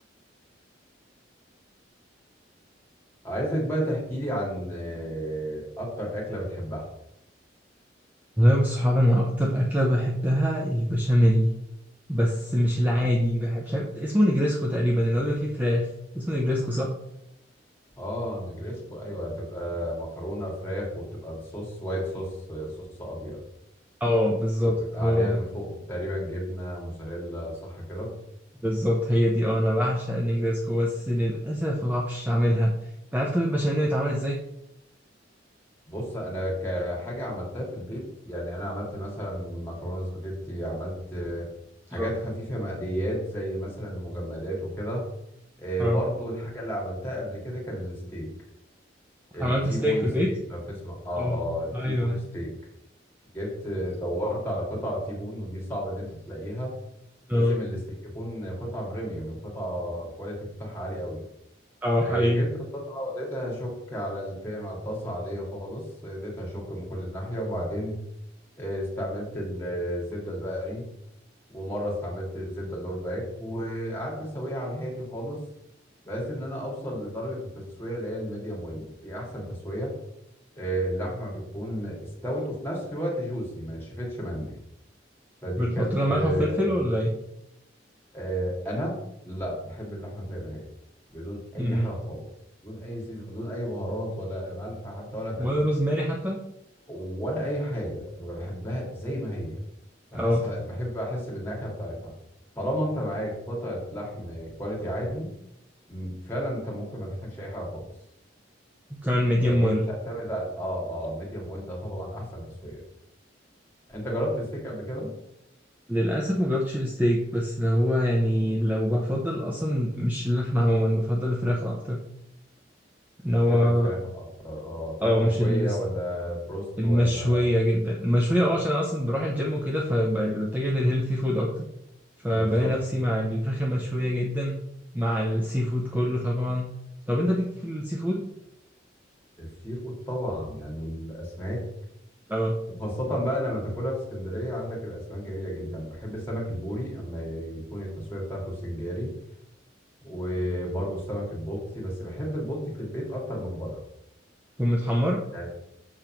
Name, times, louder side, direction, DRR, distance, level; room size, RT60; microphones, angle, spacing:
voice 1, 3.2-6.9 18.0-23.4 24.6-28.1 35.9-41.5 41.9-45.1 45.6-48.3 49.3-52.5 53.3-56.7 57.3-61.2 62.0-68.0 68.6-70.9 71.5-75.4 76.0-79.9 80.6-84.6 85.4-86.8 88.1-89.0 89.2-90.7 91.1-92.2 92.6-95.5 96.9-99.6 100.1-102.1 102.5-105.3 105.9-107.9 109.4-112.8 113.9-115.1 123.3-127.5 132.3-132.7 139.4-141.6 142.7-149.1 150.0-153.8 155.3-155.5, equal, 15° left, -3 dB, 2.7 m, -32 dB
voice 2, 8.4-11.5 12.1-15.9 16.1-16.9 24.0-25.4 28.6-32.7 33.1-34.4 41.9-42.1 45.8-46.0 49.4-50.3 51.2-51.4 51.7-52.2 57.3-57.6 61.8-62.5 85.6-87.1 91.6-91.9 95.4-96.5 100.1-100.4 109.0-109.8 115.9-122.0 123.2-123.9 125.0-125.7 126.8-131.7 132.2-134.6 134.9-136.7 137.1-138.2 142.3-142.6 154.6-155.2, equal, 10° right, -2 dB, 0.9 m, -24 dB
7.0 x 4.5 x 6.0 m, 0.81 s
head